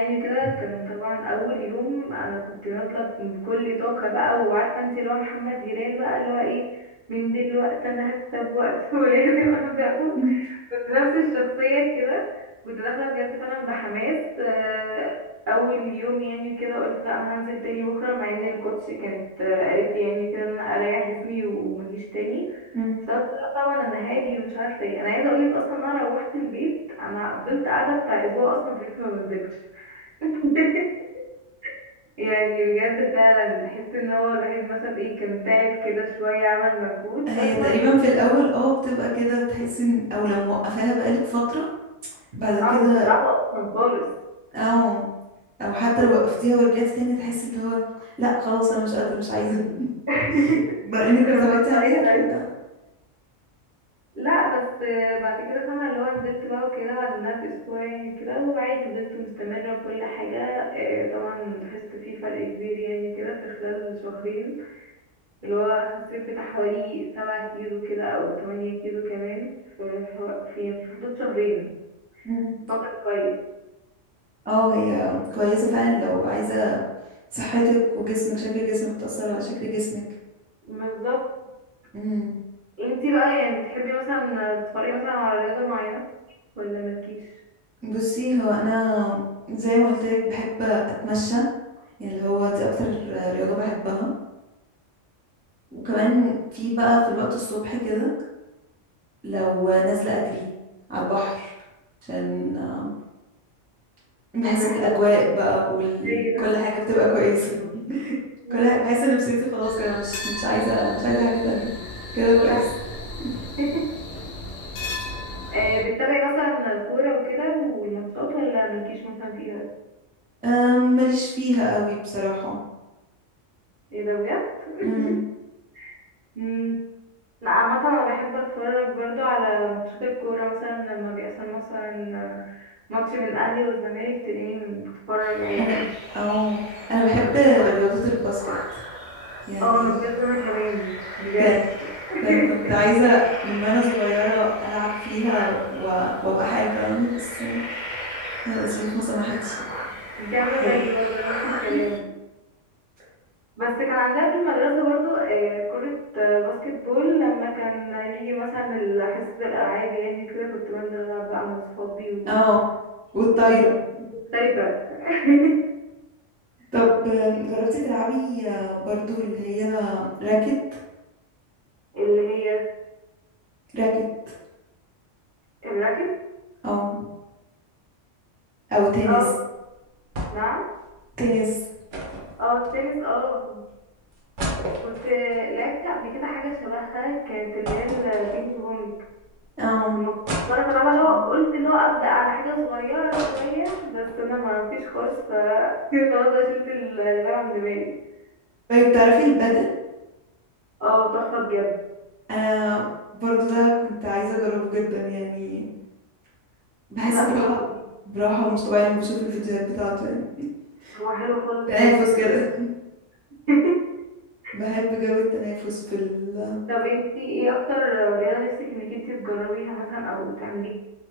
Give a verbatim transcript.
يعني كده كان طبعا اول يوم انا كنت نازله بكل طاقه بقى، وعارفه انت اللي هو محمد هلال بقى اللي هو ايه، من دلوقتي انا هكسب وقت ولازم ابداه. كنت نفس الشخصيه كده، كنت داخله بجد فعلا بحماس. آه، اول يوم يعني كده قلت لا انا هنزل تاني بكره، مع ان الكوتش كانت آه، قالت لي يعني كده ان انا اريح جسمي ومجيش تاني. مم. بس قلت لا طبعا انا هاجي ومش عارفه ايه. انا عايزه اقول لك اصلا ان انا روحت البيت انا فضلت قاعده بتاع اسبوع اصلا في البيت ما بنزلش. يعني بجد فعلا بحس ان هو الواحد مثلا ايه كان تعب كده شويه، عمل مجهود هي فخلاص. تقريبا في الاول اه بتبقى كده، بتحسي ان او لو موقفاها بقالك فتره بعد اه مش كده. بلعبه اصلا خالص. اه او حتى لو وقفتيها ورجعتي تاني تحسي اللي هو لا خلاص انا مش قادره مش عايزه. بما انك اتعودتي خلاص عليها عايزة. تبقى. لا بس بعد كده فاهمة اللي هو نزلت بقى وكده بعدها بأسبوع يعني كده، وعادي فضلت مستمرة وكل حاجة. آه، طبعا لاحظت فيه فرق كبير يعني كده في خلال شهرين، اللي هو خسيت بتاع حوالي سبعة كيلو كده أو تمانية كيلو كمان في في في حدود شهرين. مم. فقط كويس. اه هي كويسه فعلا لو عايزه صحتك وجسمك، شكل جسمك تأثر على شكل جسمك. بالظبط. مم. انتي بقى يعني بتحبي مثلا تتفرجي مثلا على رياضة معينة ولا مالكيش؟ بصي هو انا زي ما قلت لك بحب اتمشى، يعني اللي هو دي اكتر رياضه بحبها. وكمان في بقى في الوقت الصبح كده لو نازله اجري على البحر، عشان بحس الأجواء بقى وكل حاجة بتبقى كويسة. كل حاجة بحس إن نفسيتي خلاص كده، مش مش عايزة مش عايزة حاجة تانية كده كويس. آه، بتتابعي مثلا كورة وكده والماتشات ولا مالكيش مثلا فيها؟ أم، ماليش فيها قوي بصراحة. ايه ده بجد؟ أمم. مم. لا عامة أنا بحب أتفرج برضو على ماتشات الكورة، مثلا لما بيحصل مثلا ماتش من الأهلي والزمالك تلاقيني بتفرج عادي. أنا اه أنا بحب رياضة الباسكت اه أنا يعني. بجد أنا كمان بجد. كان كان- كنت عايزة من وأنا صغيرة ألعب فيها و- وأبقى حاجة يعني، بس الظروف ما سمحتش. انتي عاملة زيي برضه نفس الكلام. بس كان عندنا في المدرسة برضو آه، كرة آه، باسكت بول، لما كان يجي مثلا حصة الألعاب يعني كده كنت بنزل ألعب بقى مع صحابي و... اه والطايرة. مختلفة. طب جربتي تلعبي برضو اللي هي راكت؟ اللي هي راكت الراكت. اه او تنس. اه نعم. تنس. اه التنس اه كنت لعبت قبل كده حاجة شبهها، كانت اللي هي البينج بونج. اه لما كنت صغيرة طبعا اللي هو قلت اللي هو أبدأ على حاجة صغيرة شوية، بس أنا ما فيش خالص ف خلاص شلت اللعبة من دماغي. طيب تعرفي البدل؟ اه تحفة بجد. انا برضو ده كنت عايزة اجربه جدا يعني، بحس لا هو براحة براحة مش طبيعية لما بشوف الفيديوهات بتاعته يعني. هو حلو خالص بجد. تنافس كده. بحب جو التنافس في ال طب انتي ايه اكتر رياضة نفسك انك انتي تجربيها مثلا او تعمليها؟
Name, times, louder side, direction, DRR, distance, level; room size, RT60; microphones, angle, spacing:
voice 1, 0.0-6.6 7.1-10.4 10.9-15.2 15.5-22.7 23.1-29.5 29.7-30.9 31.6-31.7 32.2-37.7 42.6-44.1 46.0-46.1 50.1-50.8 51.2-52.3 54.1-64.8 65.4-69.5 69.8-71.7 72.7-73.3 80.7-81.2 82.8-86.0 86.6-87.3 104.4-105.2 106.0-106.5 108.4-108.7 112.4-112.7 113.6-113.8 115.5-119.6 123.9-125.1 125.7-125.9 126.4-126.8 127.4-135.8 137.3-137.4 139.6-141.6 142.1-142.7 150.2-152.0 153.6-162.4 163.5-163.6 164.3-165.6 171.9-172.6 175.6-176.1 179.0-179.3 180.3-180.6 182.4-183.6 184.8-188.9 189.9-190.1 190.5-197.9 200.8-201.8 207.1-207.6 210.9-212.2 213.5-213.8 214.4-214.5 216.7-220.7, equal, 45° right, -8 dB, 1.0 m, -24 dB
voice 2, 22.7-23.1 37.3-41.7 42.4-43.1 44.5-45.1 45.6-49.9 50.5-50.6 50.8-52.4 72.2-72.6 74.4-76.8 77.3-80.0 81.9-82.3 87.8-89.2 89.5-91.4 92.0-94.1 95.7-98.1 99.2-100.5 100.9-101.5 102.1-102.9 104.3-108.1 108.5-111.7 112.1-112.6 113.2-113.4 120.4-122.6 124.8-125.2 135.6-135.8 136.1-138.8 139.5-139.9 141.4-141.5 142.2-147.9 148.4-149.8 150.6-150.8 162.3-162.6 163.1-163.7 166.7-170.5 173.7-174.3 176.6-177.0 178.7-179.2 181.2-181.6 189.6-190.1 191.1-191.2 198.7-199.6 202.3-202.8 203.1-205.6 206.9-207.5 208.0-210.5 210.8-211.0 211.7-212.7 214.5-216.6, equal, 10° right, -8 dB, 0.7 m, -22 dB
sound 1, 109.6-115.8, left 2 dB, 70° left, 0.8 m, -34 dB
bagno-frogs-birds-forest, 135.2-152.0, equal, 40° left, 0.9 m, -35 dB
sound 2, 180.1-180.6 180.9-181.0 181.9-183.2 183.7-183.8 184.1-186.6 187.0-187.1 187.6-188.8 189.3-189.4 190.3-191.1 191.7-192.6 192.9-194.2 194.6-194.7 194.9-195.2, right 1 dB, 70° right, 1.1 m, -32 dB
2.8 x 2.3 x 3.1 m, 0.98 s
omnidirectional pair, 1.3 m